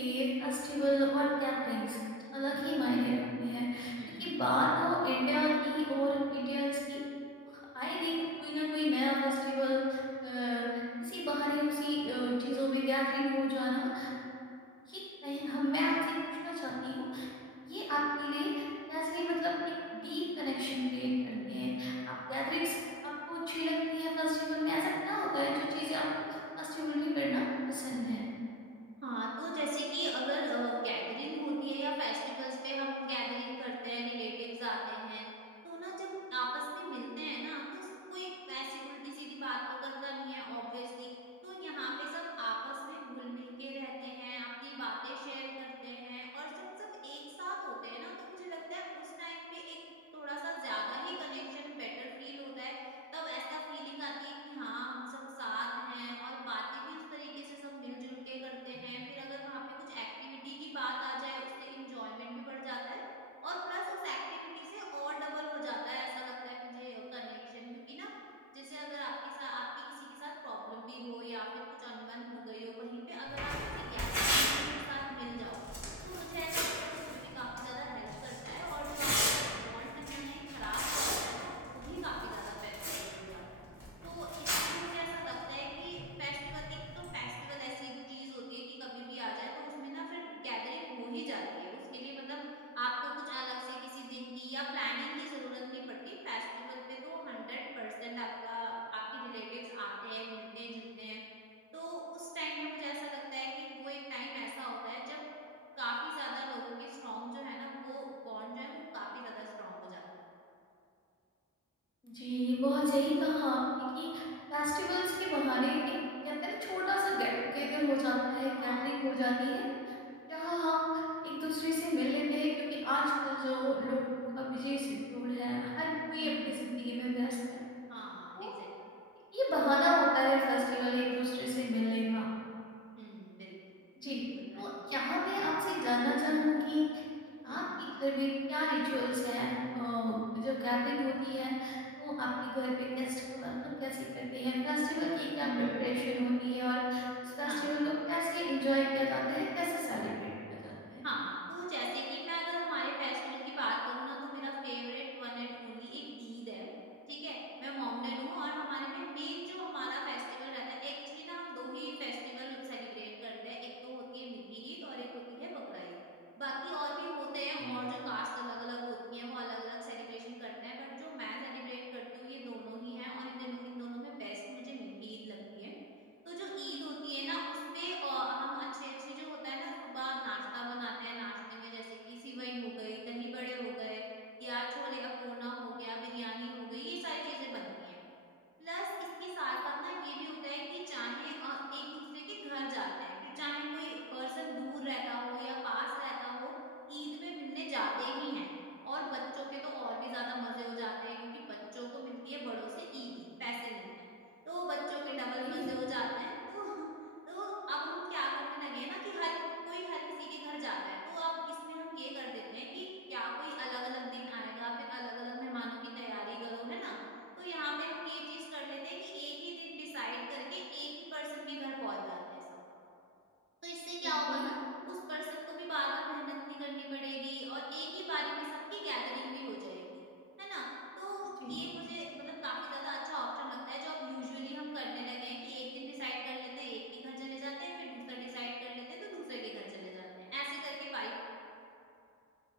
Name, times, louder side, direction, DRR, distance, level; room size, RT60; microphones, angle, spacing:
voice 1, 0.0-2.0 2.3-3.9 4.2-7.0 7.5-14.1 14.8-17.3 17.6-22.7 23.0-28.2 112.0-114.2 114.5-115.9 116.2-120.0 120.3-127.6 128.3-128.5 129.3-132.3 134.0-134.2 134.5-137.0 137.4-151.0 167.6-167.7 205.1-205.2 205.4-205.7 224.3-224.4 231.4-231.6, equal, 15° left, -6 dB, 0.9 m, -33 dB
voice 2, 3.9-4.4 21.3-21.7 29.0-35.2 35.6-41.1 41.4-49.8 50.1-52.8 53.1-63.0 63.4-68.1 68.5-69.9 70.2-75.6 76.0-83.6 84.0-86.7 86.9-92.4 92.7-101.2 101.7-105.2 105.8-110.0 118.6-118.9 126.2-126.6 127.9-128.7 133.0-133.5 134.0-134.7 137.5-137.9 145.4-146.0 147.5-147.7 151.0-156.7 157.1-166.0 166.4-175.7 176.2-184.0 184.4-188.0 188.6-188.9 189.2-196.5 196.9-198.5 198.8-204.1 204.5-206.9 207.3-209.4 209.6-217.0 217.4-222.4 223.6-224.6 224.9-230.0 230.4-230.7 231.0-241.2, right 1 dB, 40° right, -5 dB, 0.5 m, -40 dB
Tearing, 73.3-87.1, equal, 10° right, 1.2 m, -38 dB
3.8 x 2.9 x 2.6 m, 2.5 s
cardioid pair, 45°, 32 cm